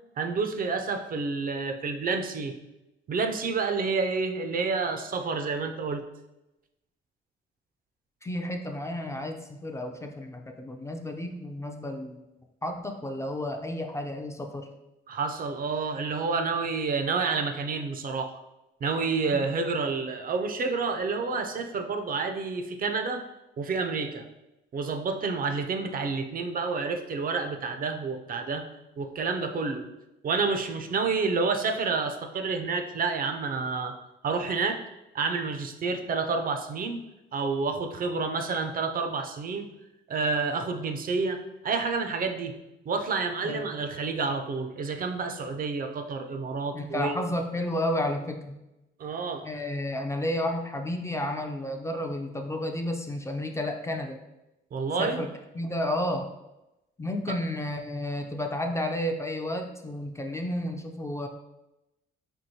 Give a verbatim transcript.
هندوس للاسف في ال في البلان سي. بلان سي بقى اللي هي ايه؟ اللي هي السفر زي ما انت قلت. في حتة معينة عايز تسافر أو شايف إنك هتبقى مناسبة ليك ومناسبة لمحطك، ولا هو أي حاجة أي سفر؟ حصل اه اللي هو ناوي ناوي على مكانين بصراحة. ناوي هجرة ال- او مش هجرة، اللي هو اسافر برضو عادي في كندا وفي امريكا. وظبطت المعادلتين بتاع الاتنين بقى، وعرفت الورق بتاع ده وبتاع ده والكلام ده كله. وانا مش مش ناوي اللي هو اسافر استقر هناك، لا يا عم، انا هروح هناك اعمل ماجستير ثلاث اربع سنين، او اخد خبرة مثلا ثلاث اربع سنين، آه، اخد جنسية، اي حاجة من الحاجات دي، واطلع يا معلم على الخليج على طول، اذا كان بقى سعوديه، قطر، امارات، أنت كويت. حظك حلو أوي على فكرة. اه. آه، أنا ليا واحد حبيبي عمل جرب التجربة دي، بس مش أمريكا، لأ كندا. والله. سافر كده اه. ممكن آه، تبقى تعدي عليا في أي وقت ونكلمه ونشوفه هو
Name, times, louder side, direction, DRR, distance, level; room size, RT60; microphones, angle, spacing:
voice 1, 0.2-2.6 3.1-6.0 15.1-18.4 18.8-23.2 23.6-24.2 24.7-28.7 29.0-29.9 30.2-33.9 34.2-34.8 35.1-37.0 37.3-39.7 40.1-42.6 42.9-47.2 49.0-49.5 54.7-55.2, right 4 dB, 45° right, 6 dB, 0.5 m, -29 dB
voice 2, 8.2-12.2 12.6-14.7 19.3-19.4 43.4-43.7 46.7-48.6 49.4-54.2 55.0-55.3 55.5-56.3 57.0-61.3, left 1 dB, 15° left, 3 dB, 0.4 m, -31 dB
4.4 x 2.9 x 2.7 m, 0.94 s
cardioid pair, 90°, 20 cm